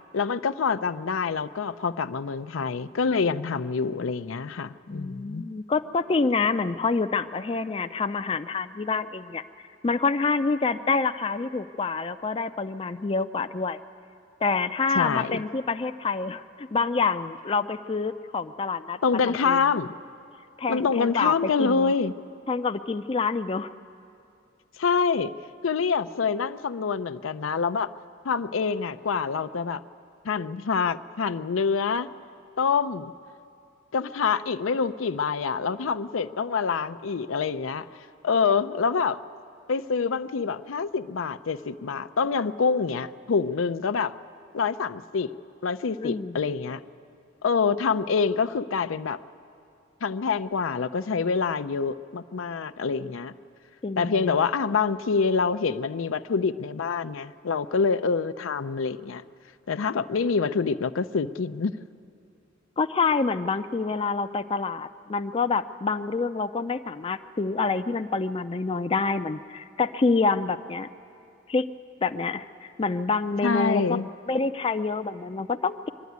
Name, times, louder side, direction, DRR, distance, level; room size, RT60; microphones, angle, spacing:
voice 1, 0.1-5.4 14.9-15.4 19.0-19.9 20.7-22.1 24.8-25.3 25.6-27.9 28.2-29.8 30.2-32.1 32.6-33.1 33.9-37.9 38.2-39.2 39.7-44.2 44.5-45.3 45.6-46.8 47.4-49.2 50.0-53.3 54.0-59.2 59.7-61.7 73.4-74.1, left 5 dB, 90° left, 13 dB, 0.5 m, -26 dB
voice 2, 4.9-9.4 9.8-13.8 14.4-19.0 19.3-19.6 20.6-21.9 22.5-23.7 46.0-46.5 53.8-54.4 62.8-70.9 71.5-71.7 72.0-75.9, left 4 dB, 30° left, 9 dB, 0.4 m, -27 dB
23.0 x 12.5 x 9.4 m, 2.5 s
head